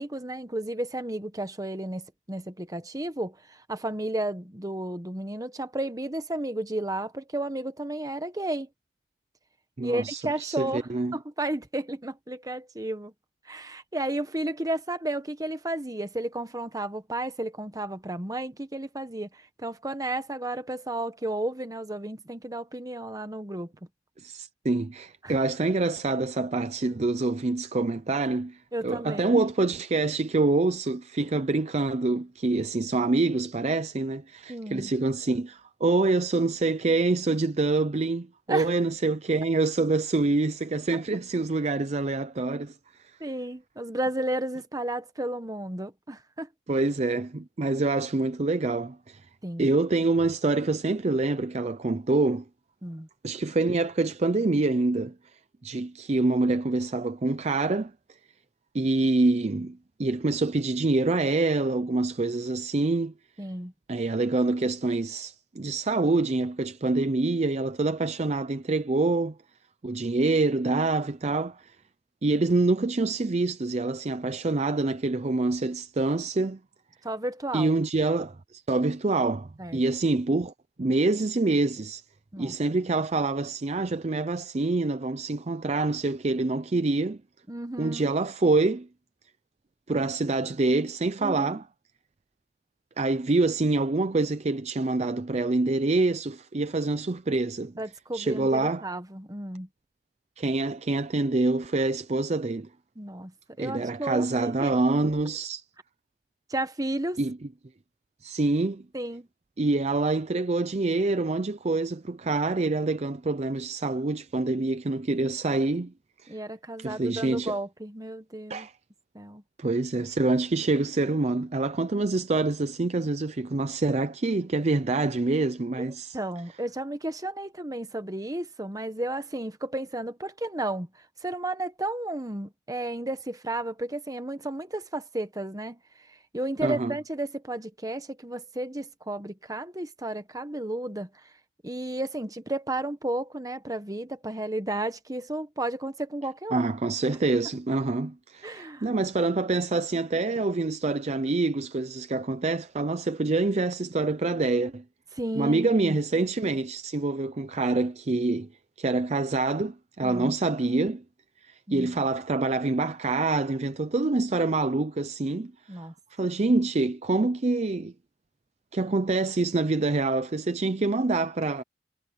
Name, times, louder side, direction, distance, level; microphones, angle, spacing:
voice 1, 0.0-8.7 9.8-10.9 11.1-13.1 13.4-23.7 25.2-25.4 28.7-29.2 34.5-34.9 38.5-38.7 40.9-41.0 43.2-46.5 49.4-49.7 52.8-53.1 63.4-63.7 77.0-77.7 79.6-79.8 82.3-82.5 87.5-88.1 91.2-91.6 97.8-99.7 103.0-103.3 103.6-104.7 106.5-107.2 108.9-109.3 116.3-118.7 119.1-119.4 125.8-130.9 131.2-141.1 141.6-146.7 148.4-148.9 155.2-156.0 160.0-160.3 161.7-162.0 165.7-165.9, right 1 dB, 20° right, 1.2 m, -33 dB
voice 2, 9.8-11.2 24.2-43.2 46.7-49.3 49.6-52.4 53.2-55.1 55.6-57.9 58.7-63.1 63.9-69.4 69.8-71.8 72.2-76.6 77.5-80.5 80.8-82.0 82.4-87.2 87.8-88.9 89.9-91.6 93.0-97.7 98.1-98.8 100.4-102.7 103.6-105.6 107.2-107.4 108.2-108.8 109.6-115.9 116.2-116.4 116.8-117.6 118.5-118.7 119.6-126.2 136.6-136.9 146.5-154.8 155.4-158.5 158.8-161.0 161.4-165.8 166.1-167.9 168.7-171.6, right 3 dB, 35° right, 0.5 m, -26 dB
head